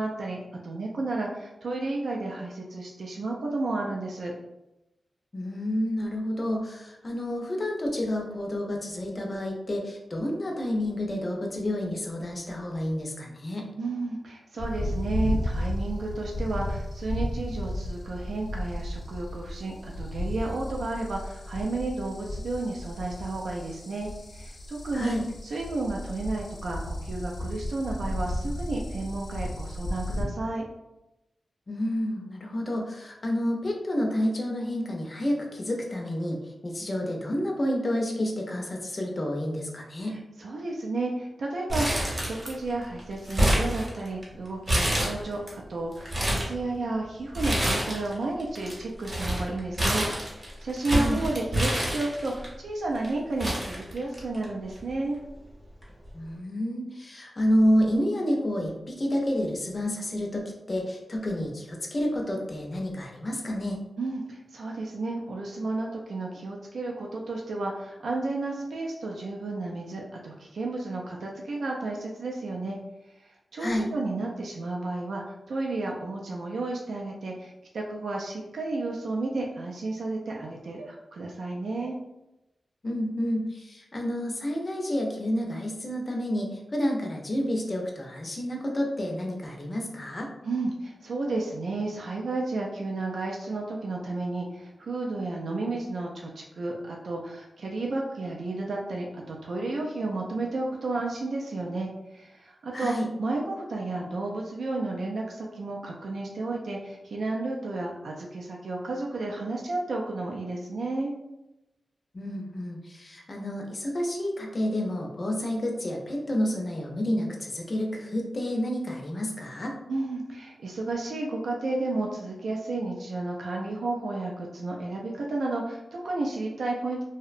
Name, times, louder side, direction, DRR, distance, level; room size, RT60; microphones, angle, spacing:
voice 1, 0.0-4.3 13.8-25.2 25.4-30.6 40.4-55.2 64.0-72.8 73.1-82.0 90.4-111.1 119.9-127.0, right 2 dB, 80° right, -1 dB, 0.3 m, -32 dB
voice 2, 5.3-13.7 24.9-25.2 31.7-40.2 50.9-51.2 56.1-63.8 73.6-73.9 82.8-90.3 102.7-103.1 112.1-119.7, equal, 30° left, 0 dB, 0.4 m, -29 dB
sound 1, 14.6-30.2, left 1 dB, 85° left, 0.6 m, -34 dB
Crumpling crinkling, 41.7-42.7 43.0-44.2 44.7-45.5 45.9-46.5 47.3-48.1 48.4-52.5 53.0-53.1 53.4-54.4 54.8-54.9 55.8-56.1, right 1 dB, 30° right, 0.8 m, -27 dB
2.7 x 2.0 x 2.4 m, 0.93 s
wide cardioid pair, 155°, 0 cm